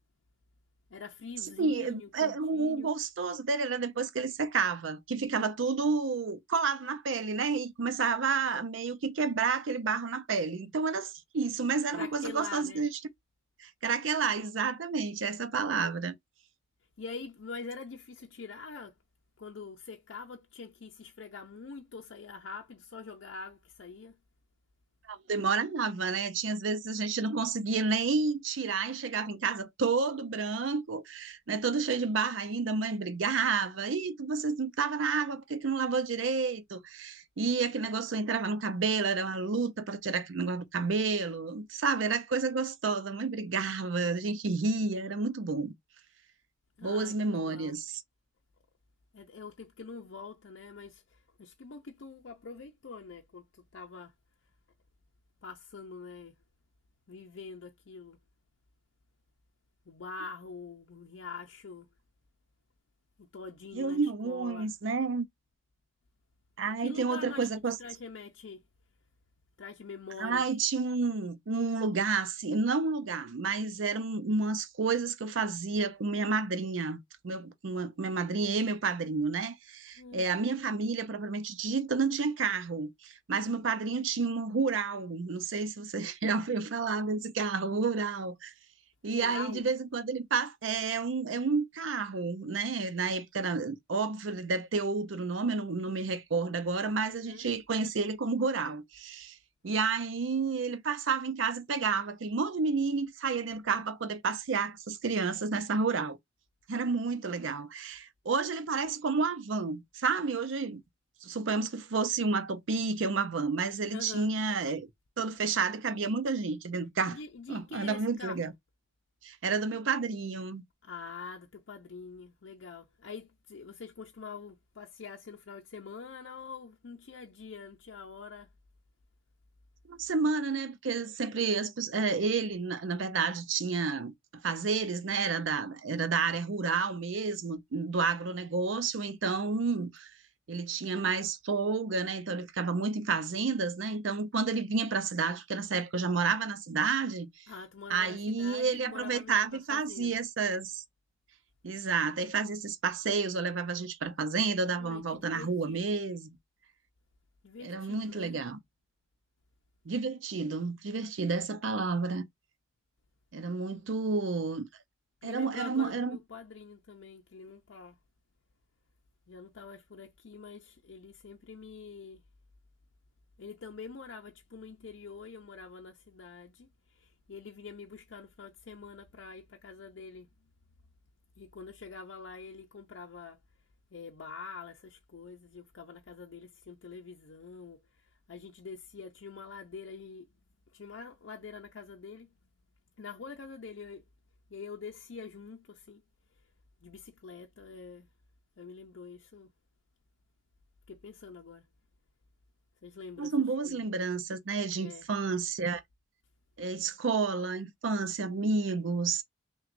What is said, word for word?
Era Sim, friozinho, é, o quentinho. gostoso dele era depois que ele secava, que ficava tudo colado na pele, né? E começava a meio que quebrar aquele barro na pele. Então era assim, isso, mas era uma coisa Craquelar, gostosa que a né? gente craquelar, exatamente, essa palavra. E aí, mas era difícil tirar. Quando secava, tu tinha que se esfregar muito ou saía rápido, só jogar água que saía. Demorava, né? Tinha às vezes a gente não conseguia nem tirar e chegava em casa todo branco, né? Todo cheio de barra ainda, a mãe brigava, e você não estava na água, por que que não lavou direito? E aquele negócio entrava no cabelo, era uma luta para tirar aquele negócio do cabelo, sabe? Era coisa gostosa, a mãe brigava, a gente ria, era muito bom. Boas Ai, que legal. memórias. É, é o tempo que não volta, né? Mas, mas que bom que tu aproveitou, né? Quando tu tava passando, né? Vivendo aquilo. O barro, o riacho, o todinho na escola. Reuniões, né? Que Aí tem lugar outra mais coisa que te traz remete, traz Ai, memórias? tinha um, um lugar, assim, não um lugar, mas eram umas coisas que eu fazia com minha madrinha, com meu, com a- minha madrinha e meu padrinho, né? É, a minha família, propriamente dita, não tinha carro, mas o meu padrinho tinha um rural, não sei se você já ouviu falar desse carro, rural. E aí, de Rural? vez em quando, ele passa. É um, é um carro, né? Na época, era, óbvio, ele deve ter outro nome, eu não, não me recordo agora, mas a Uhum. gente conhecia ele como rural. E aí ele passava em casa e pegava aquele monte de menino que saía dentro do carro para poder passear com essas crianças nessa rural. Era muito legal. Hoje ele parece como uma van, sabe? Hoje suponhamos que fosse uma Topic, uma van, mas ele Aham. tinha é, todo fechado e cabia muita gente dentro do carro. De, de quem Era era esse muito legal. carro? Era do meu padrinho. Ah, do teu padrinho. Legal. Aí t- vocês costumavam passear assim no final de semana ou não tinha dia, não tinha hora? Uma semana, né? Porque sempre as pessoas- é, ele, na, na verdade, tinha fazeres, né? Era da, era da área rural mesmo, do agronegócio, então ele tinha mais folga, né? Então ele ficava muito em fazendas, né? Então, quando ele vinha para a cidade, porque nessa época eu já morava na cidade, Ah, tu morava na aí cidade ele e morava no- aproveitava na e fazia fazenda. essas. Exato, aí fazia esses passeios, ou levava a gente para a fazenda, ou dava uma Ai, que volta na rua divertido. mesmo. Era Divertido, muito né? legal. Divertido, divertido, essa palavra. Era muito. Me Era, lembrou era, uma- agora do era, meu padrinho também, que ele não tá. Já não tá mais por aqui, mas ele sempre me. Ele também morava, tipo, no interior e eu morava na cidade. E ele vinha me buscar no final de semana pra ir pra casa dele. E quando eu chegava lá, ele comprava é, bala, essas coisas. E eu ficava na casa dele assistindo televisão. A gente descia, tinha uma ladeira e. Tinha uma ladeira na casa dele, na rua da casa dele. eu- e aí eu descia junto, assim, de bicicleta. É, eu me lembrou isso. Fiquei pensando agora. Essas são lembranças boas que. lembranças, né? De É, infância, é, escola, infância, amigos.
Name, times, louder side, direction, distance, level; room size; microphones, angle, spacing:
voice 1, 0.9-2.9 11.9-12.8 17.0-19.0 19.4-24.2 46.8-47.8 49.1-54.1 55.4-56.4 57.1-58.2 59.9-61.9 63.2-64.7 66.6-67.5 67.8-68.6 69.6-70.6 80.0-80.3 89.1-89.7 97.1-97.5 113.9-114.3 117.1-118.5 120.8-128.5 147.5-150.2 154.8-155.8 157.4-158.4 165.2-168.0 169.3-172.2 173.4-180.3 181.4-183.4 183.9-190.3 190.7-192.3 193.0-194.0 194.5-196.0 196.8-198.1 198.6-199.5 200.9-201.7 202.8-203.3 203.6-203.8 204.8-205.0, left 5 dB, 85° left, 0.5 m, -45 dB
voice 2, 1.6-12.9 13.6-16.1 25.1-45.7 46.8-48.0 63.7-65.3 66.6-67.8 70.2-88.5 89.0-99.4 99.6-106.2 106.7-110.8 111.2-114.9 115.2-117.2 117.5-118.5 119.2-120.6 129.9-134.1 134.4-140.1 140.5-147.3 147.9-150.8 151.6-156.3 157.6-158.6 159.9-162.3 163.3-164.7 165.2-166.2 203.2-205.8 206.6-209.2, right 4 dB, 85° right, 0.6 m, -30 dB
5.8 x 2.3 x 2.5 m
head